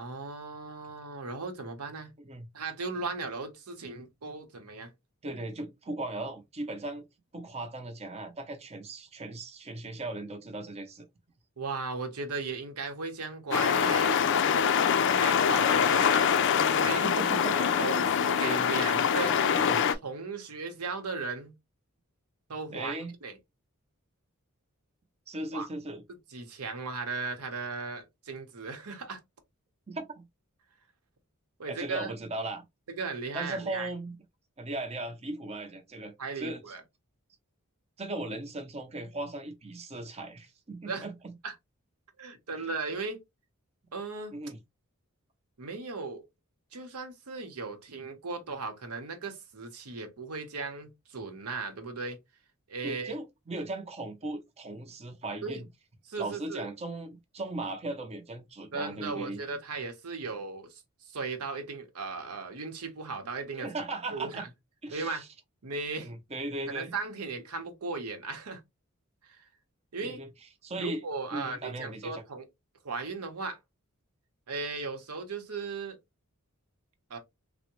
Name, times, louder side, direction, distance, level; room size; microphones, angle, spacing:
voice 1, 0.0-2.1 2.5-4.9 11.6-14.2 15.0-16.3 16.8-17.1 17.8-19.4 20.0-21.5 22.5-23.4 25.5-25.7 26.3-29.2 31.6-32.1 32.9-33.9 36.2-36.8 40.8-41.1 41.4-41.5 42.2-43.2 43.9-44.3 45.6-46.2 46.7-52.2 52.7-53.2 55.4-55.6 56.1-56.7 58.7-63.7 64.1-64.5 64.9-65.2 65.6-66.1 66.7-68.6 69.2-69.4 69.9-70.2 70.8-72.5 72.8-73.6 74.5-76.0 77.1-77.2, right 4 dB, 90° right, 0.8 m, -37 dB
voice 2, 5.2-7.0 7.3-11.0 17.0-17.9 18.2-18.5 19.5-19.8 22.7-23.1 25.3-26.0 29.9-30.2 31.7-32.6 33.3-34.2 34.6-36.8 38.0-41.3 42.6-42.7 44.3-44.6 52.8-55.7 56.2-59.4 63.5-64.5 64.8-65.3 66.0-66.9 70.0-70.3 70.6-71.0 71.3-72.2, right 2 dB, 30° right, 0.6 m, -38 dB
sound 1, 13.5-19.9, left 7 dB, 55° left, 0.4 m, -24 dB
3.4 x 2.1 x 2.9 m
head